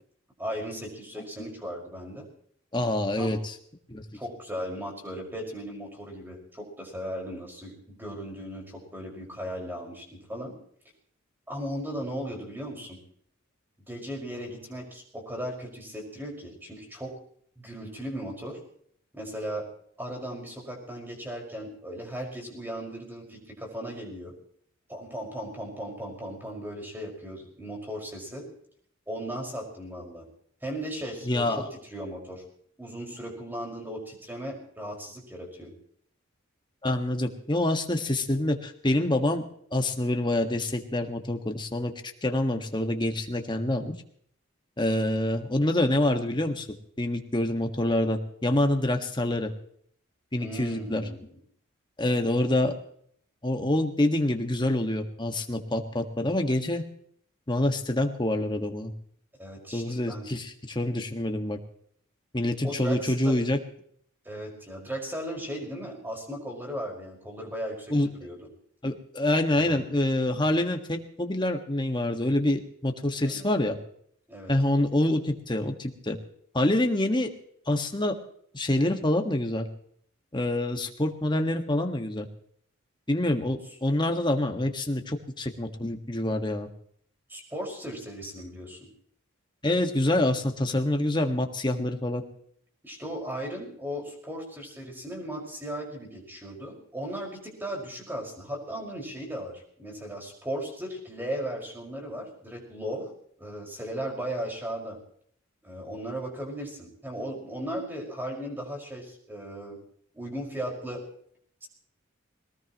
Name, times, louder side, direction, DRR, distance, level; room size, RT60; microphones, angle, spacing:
voice 1, 0.4-2.3 3.2-3.4 4.1-10.5 11.5-13.0 13.9-17.1 17.6-18.6 19.1-19.7 20.0-24.3 24.9-28.5 29.1-30.3 30.6-32.4 32.8-35.7 50.3-51.3 59.4-60.3 62.6-63.4 64.3-68.5 69.6-69.8 73.2-73.5 74.3-74.5 87.3-88.9 92.8-103.1 103.4-105.0 105.6-109.8 110.1-111.1 111.6-111.7, equal, 10° right, 0 dB, 5.4 m, -37 dB
voice 2, 2.7-3.5 3.9-4.0 31.2-31.7 36.8-39.4 39.7-41.9 42.2-43.9 44.8-46.7 47.0-49.5 50.3-51.0 52.0-52.7 53.4-56.8 57.5-58.9 59.7-61.6 62.3-63.6 67.9-68.1 68.8-73.8 74.5-76.2 76.5-77.3 77.7-78.2 78.5-79.7 80.3-82.3 83.1-86.7 89.6-92.2, left 1 dB, 20° left, 4 dB, 1.7 m, -26 dB
22.0 x 19.5 x 3.1 m, 0.62 s
head